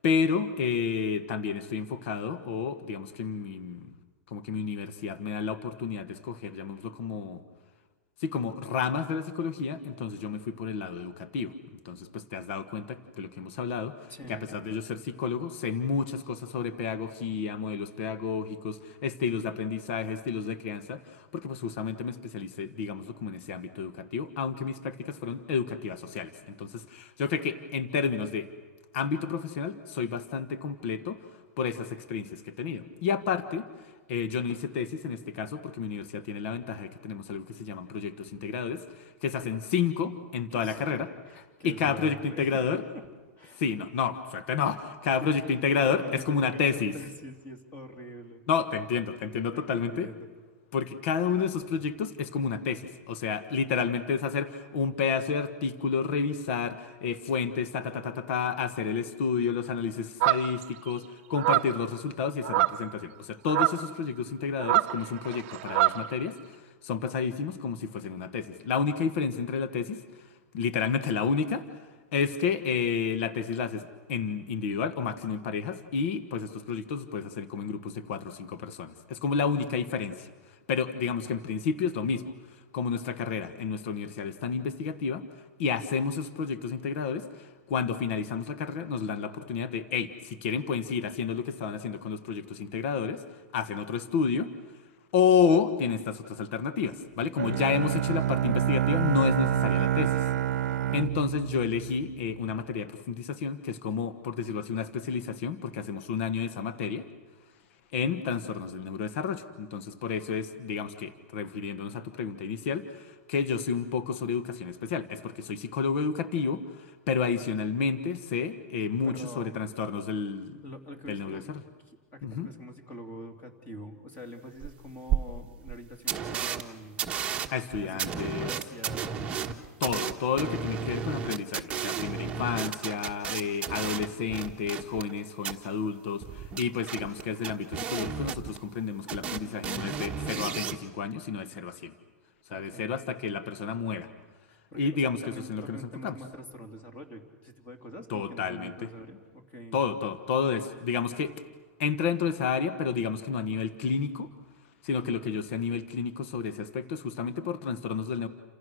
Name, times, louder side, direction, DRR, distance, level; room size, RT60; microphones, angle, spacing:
voice 1, 0.0-3.9 4.3-7.4 8.2-11.5 11.8-28.5 28.9-31.2 31.6-41.1 41.6-42.8 43.6-46.9 48.5-50.1 50.7-70.3 70.5-71.8 72.1-85.2 85.6-94.5 95.1-100.3 100.9-107.1 107.9-120.6 121.1-121.6 122.2-122.5 127.5-128.5 129.8-141.9 142.5-144.1 144.8-146.2 148.1-148.9 149.7-151.4 151.8-154.3 154.8-158.3, left 6 dB, 50° left, 11 dB, 1.5 m, -30 dB
voice 2, 14.1-14.5 40.5-42.6 42.9-43.0 43.4-43.6 45.0-45.5 45.8-48.4 49.3-50.1 81.0-81.4 119.0-119.6 120.6-121.5 121.9-127.0 127.8-129.6 130.9-131.3 142.6-143.0 144.5-149.8, equal, 20° left, 6 dB, 3.1 m, -44 dB
Clean Goose, 60.2-60.6 61.4-61.8 62.4-62.9 63.5-63.8 64.6-66.1, right 18 dB, 40° right, 0.8 m, -25 dB
Bowed string instrument, 97.4-102.4, right 10 dB, 85° right, 0.8 m, -27 dB
sound 1, 124.6-124.7 125.1-125.2 125.7-125.8 126.1-126.6 127.0-135.1 135.4-135.5 136.2-138.8 139.1-140.8, right 7 dB, 15° right, 1.3 m, -33 dB
29.5 x 27.0 x 6.5 m, 1.4 s
supercardioid pair, 165°, 9 cm